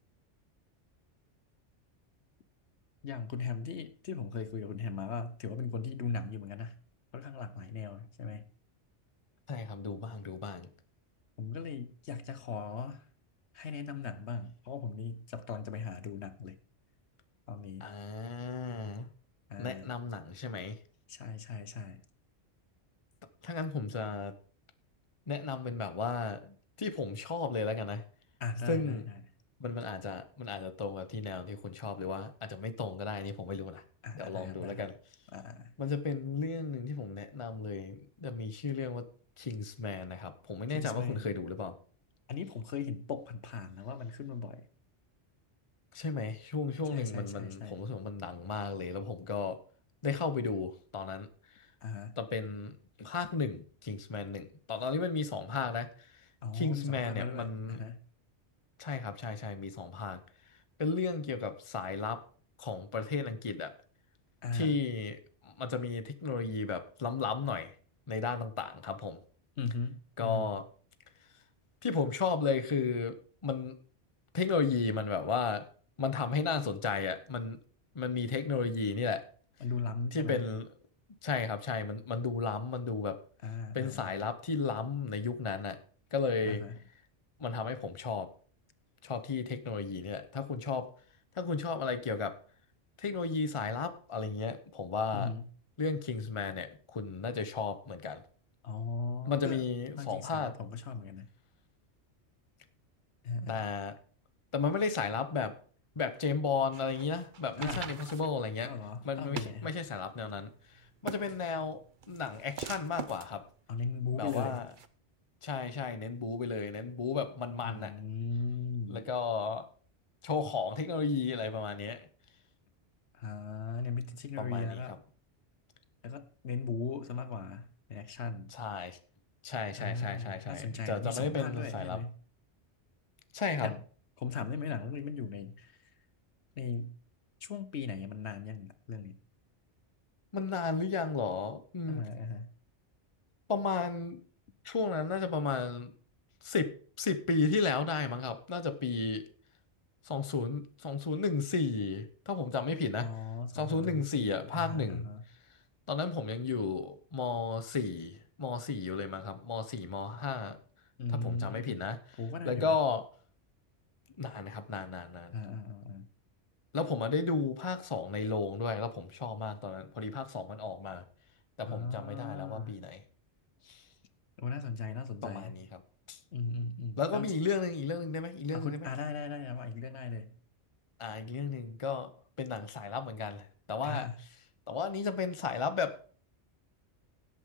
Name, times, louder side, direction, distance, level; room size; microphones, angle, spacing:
voice 1, 3.0-6.8 7.1-8.5 11.4-13.0 13.5-16.6 17.5-17.9 19.5-19.9 21.1-22.0 28.4-29.0 34.0-34.9 35.3-35.7 40.7-41.3 42.3-44.7 46.9-47.8 51.8-52.2 56.4-58.0 64.4-64.8 69.6-70.5 79.6-80.4 83.4-84.2 86.4-86.8 95.1-95.5 98.6-99.6 100.0-101.3 103.2-103.6 107.6-107.9 108.6-109.7 113.7-114.6 117.6-119.0 123.1-125.0 126.0-128.5 129.8-132.2 133.6-133.8 134.2-135.8 136.6-136.9 137.4-139.2 141.9-142.5 153.0-155.2 161.0-161.9 162.2-162.7 165.3-166.1 171.7-172.8 174.4-175.6 176.3-177.3 178.5-180.3 183.8-184.2, left 5 dB, 75° left, 1.1 m, -38 dB
voice 2, 9.5-10.7 17.8-19.1 19.6-20.8 23.4-24.3 25.3-28.0 28.7-29.0 29.6-33.8 34.1-35.0 35.8-39.1 39.4-41.8 45.9-49.6 50.0-51.7 52.2-56.2 56.5-57.8 58.8-60.2 60.8-62.2 62.6-63.7 64.5-67.7 68.1-69.2 70.2-70.6 71.8-73.8 74.3-75.7 76.0-77.6 77.9-79.3 80.1-80.7 81.2-83.2 83.7-85.8 86.1-86.6 87.4-88.3 89.0-90.9 91.3-92.4 93.0-95.3 95.8-98.2 99.3-100.6 103.5-104.0 104.5-105.6 106.0-108.7 109.0-113.5 114.1-114.7 115.4-118.0 118.9-119.7 120.2-122.1 124.4-125.0 128.5-129.0 129.4-132.0 133.3-133.7 140.3-142.1 143.5-144.2 144.6-145.9 146.4-146.7 147.0-149.2 150.0-153.3 153.5-155.1 155.9-160.6 161.1-163.1 164.2-165.3 166.7-171.0 171.6-173.0 173.6-173.9 175.2-175.8 176.1-176.2 177.0-178.9 181.0-182.1 182.4-184.1 184.7-186.0, left 5 dB, 30° left, 0.9 m, -34 dB
sound 1, 106.5-114.9, right 6 dB, 50° right, 0.9 m, -45 dB
17.0 x 8.2 x 3.7 m
omnidirectional pair, 1.2 m